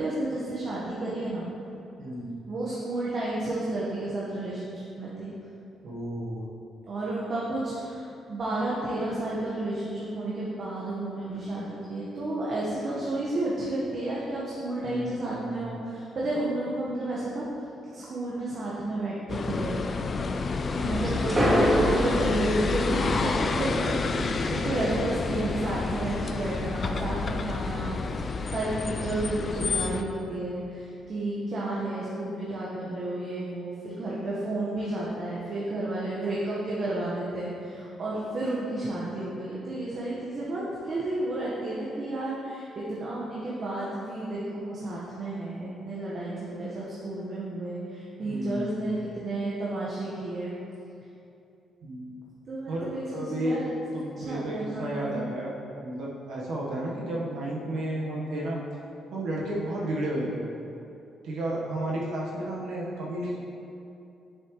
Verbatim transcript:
उसने जिससे शादी करी है ना, हम्म। वो स्कूल टाइम से उस लड़के के साथ रिलेशनशिप में थी। ओ। और उनका कुछ बारह तेरह साल का रिलेशनशिप होने के बाद उन्होंने अभी शादी की है। तो ऐसी लव स्टोरीज भी अच्छी लगती है यार, कि आप स्कूल टाइम से साथ में हो। पता है उन लोगों का मतलब ऐसा था कि स्कूल में साथ में बैठते थे, मतलब जो भी पढ़ते थे जो रिलेटिव थे तो रहते थे स्कूल में साथ में लंच करना, साथ में खाना। सारे टीचर्स उनको सुनाई होती है कि क्या है स्कूल में, क्या कर रहे हो, ये वो। फिर घर पे फ़ोन भी जाता है, फिर घर वाले ब्रेकअप भी करवा देते हैं, और फिर उनकी शादी हो गई। तो ये सारी चीज़ें बहुत कैसी वो रहती है ना कि यार इतना होने के बाद भी देखो वो साथ में है, इतने लड़ाई झगड़े सब स्कूल में हुए, टीचर्स ने हम्म। कितने तमाशे किए। तो मैं और तो वही सोचती हूँ अभी यार, तो अच्छा मेरे को एक किस्सा टाइम याद आ था। गया। मतलब ऐसा होता है ना कि जब नाइन्थ में हम थे ना, तो हम लड़के बहुत बिगड़े हुए थे। ठीक है, और हमारी क्लास में ना हमने कभी नहीं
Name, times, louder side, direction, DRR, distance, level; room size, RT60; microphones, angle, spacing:
voice 1, 0.0-1.4 2.5-5.3 6.8-17.4 17.9-19.8 20.8-50.6 52.5-53.7 54.2-55.1 56.8-57.1, right 2 dB, 50° right, -7 dB, 1.3 m, -32 dB
voice 2, 2.0-2.3 5.8-6.5 14.8-15.8 20.7-21.1 48.2-48.9 51.8-52.2 52.7-53.6 53.9-55.5 55.8-58.6 59.1-60.4 61.2-63.4, right 1 dB, 75° right, -4 dB, 1.2 m, -32 dB
sound 1, 19.3-30.0, left 4 dB, 40° left, 0.4 m, -29 dB
sound 2, 20.9-26.7, equal, 20° right, 1.1 m, -30 dB
7.1 x 7.1 x 3.1 m, 2.7 s
cardioid pair, 90°, 0 cm